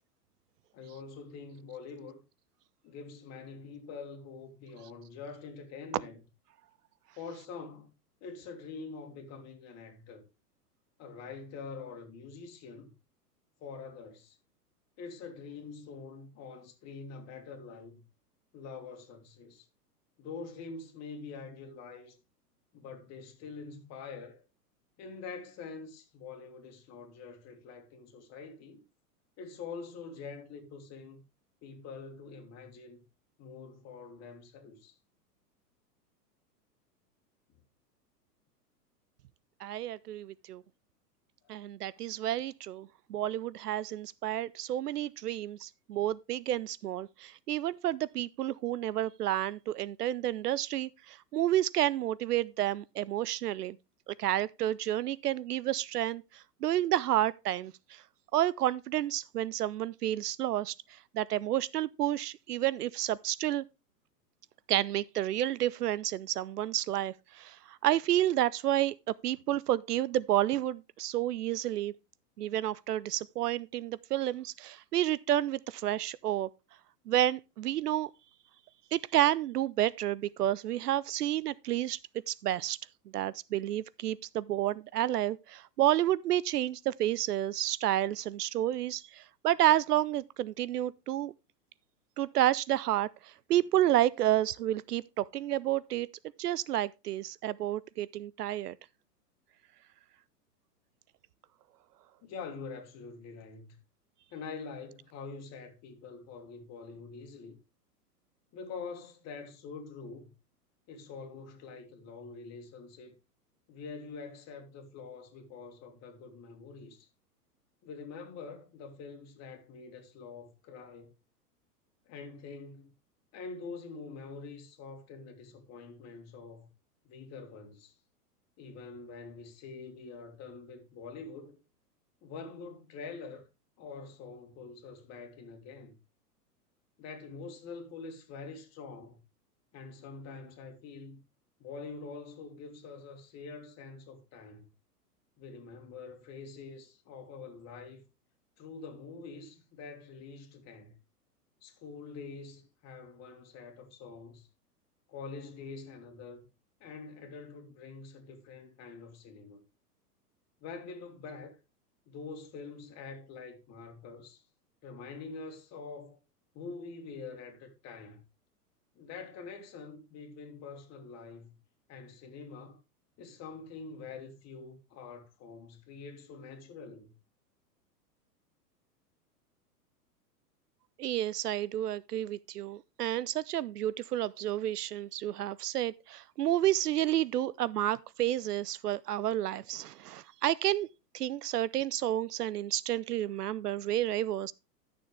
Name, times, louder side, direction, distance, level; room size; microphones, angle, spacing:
voice 1, 0.7-2.2 2.8-6.2 7.2-7.9 8.2-10.2 11.0-12.9 13.6-14.4 15.0-18.0 18.5-19.7 20.2-22.2 22.7-24.4 25.0-28.8 29.4-31.2 31.6-33.0 33.4-35.0 41.4-41.6 102.2-103.8 104.3-107.5 108.5-110.3 110.9-113.1 113.7-117.1 117.8-121.1 122.1-122.9 123.3-126.7 127.0-127.9 128.6-131.6 132.2-133.4 133.8-136.0 137.0-139.2 139.7-141.2 141.6-144.7 145.4-148.0 148.6-150.9 151.6-154.5 155.1-156.5 156.8-159.6 160.6-161.6 162.1-164.4 164.8-166.2 166.5-168.2 169.0-171.6 171.9-172.8 173.2-177.1, left 4 dB, 35° left, 2.4 m, -45 dB
voice 2, 39.6-40.6 41.5-53.8 54.1-58.0 58.3-60.7 61.1-63.6 64.7-71.9 72.4-76.5 77.1-78.1 78.9-82.0 82.3-82.8 83.1-91.3 92.2-96.1 96.4-98.8 181.0-190.9 191.1-194.5, right 13 dB, 70° right, 0.6 m, -30 dB
12.5 x 6.8 x 3.4 m
hypercardioid pair, 110°, 48 cm